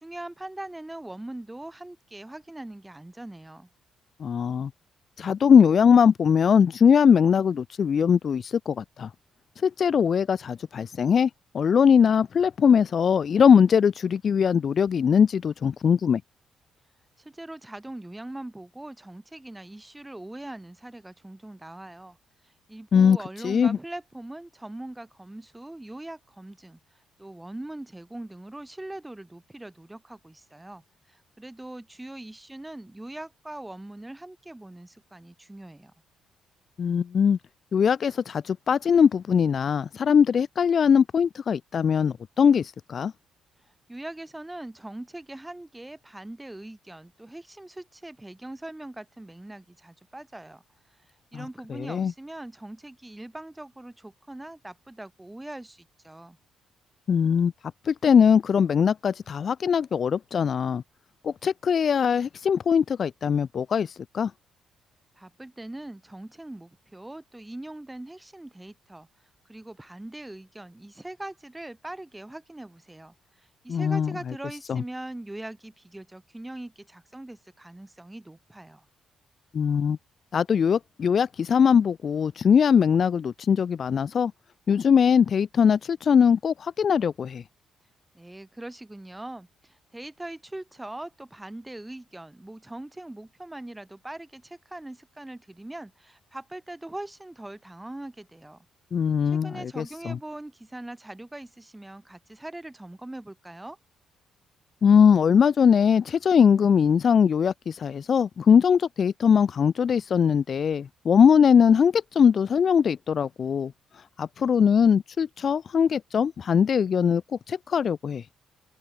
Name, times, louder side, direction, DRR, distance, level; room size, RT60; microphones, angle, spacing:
voice 1, 0.0-3.7 17.2-22.2 22.4-26.8 27.2-30.8 31.1-35.9 43.6-50.6 51.0-56.4 65.2-69.1 69.5-78.9 88.1-98.6 99.3-103.8, right 1 dB, 10° right, 3.9 m, -41 dB
voice 2, 4.2-4.7 5.2-9.1 9.6-16.2 22.9-23.2 23.4-23.8 36.8-37.4 37.7-43.1 51.3-51.4 51.7-52.1 57.1-57.5 57.8-60.8 61.2-64.3 73.7-74.1 74.7-74.8 79.5-80.0 80.3-84.3 84.7-87.4 98.9-100.2 104.8-113.7 114.2-117.2 117.5-118.2, left 7 dB, 50° left, 0.9 m, -21 dB
open air
cardioid pair, 90°, 0 cm